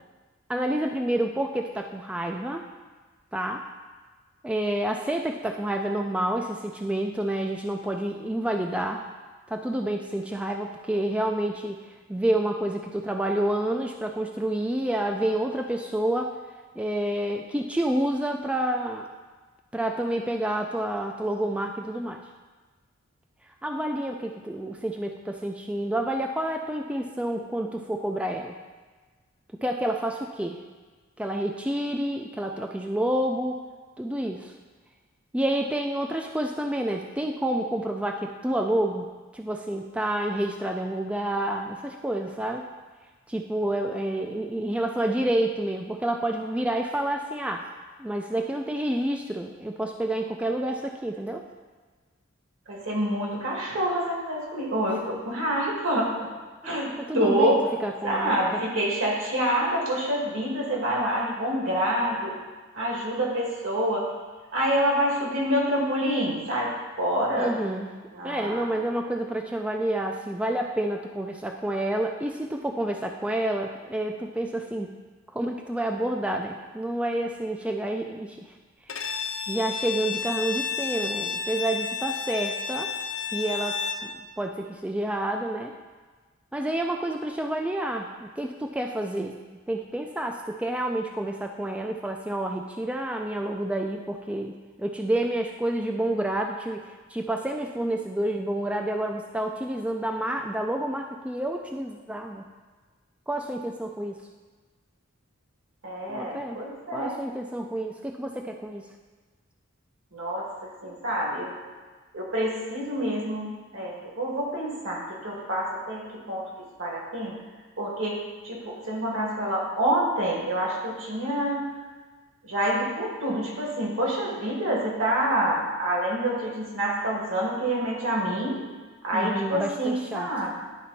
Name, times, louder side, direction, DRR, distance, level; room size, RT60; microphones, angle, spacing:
voice 1, 0.5-2.6 3.3-3.6 4.4-9.0 9.5-11.8 12.1-16.3 16.8-19.1 19.7-22.2 23.6-28.5 29.6-30.6 31.2-33.6 34.0-34.5 35.3-42.7 43.3-47.7 48.0-51.4 56.6-57.6 57.8-58.6 67.4-74.9 75.3-78.5 79.5-82.9 83.3-84.1 84.4-85.7 86.5-89.4 89.7-102.4 103.3-104.2 106.1-106.6 106.9-108.9 129.1-130.3, right 1 dB, 5° right, 3 dB, 0.3 m, -29 dB
voice 2, 52.7-56.3 56.6-57.6 58.0-62.3 62.7-64.1 64.5-67.6 68.1-68.8 105.8-107.2 110.1-110.4 110.8-111.5 112.1-116.0 116.3-116.5 116.8-117.4 117.8-118.2 118.4-121.6 122.4-128.6 129.0-130.6, right 1 dB, 70° right, -3 dB, 2.1 m, -27 dB
Bowed string instrument, 78.9-84.1, left 6 dB, 65° left, 0.7 m, -31 dB
11.0 x 4.2 x 4.1 m, 1.4 s
head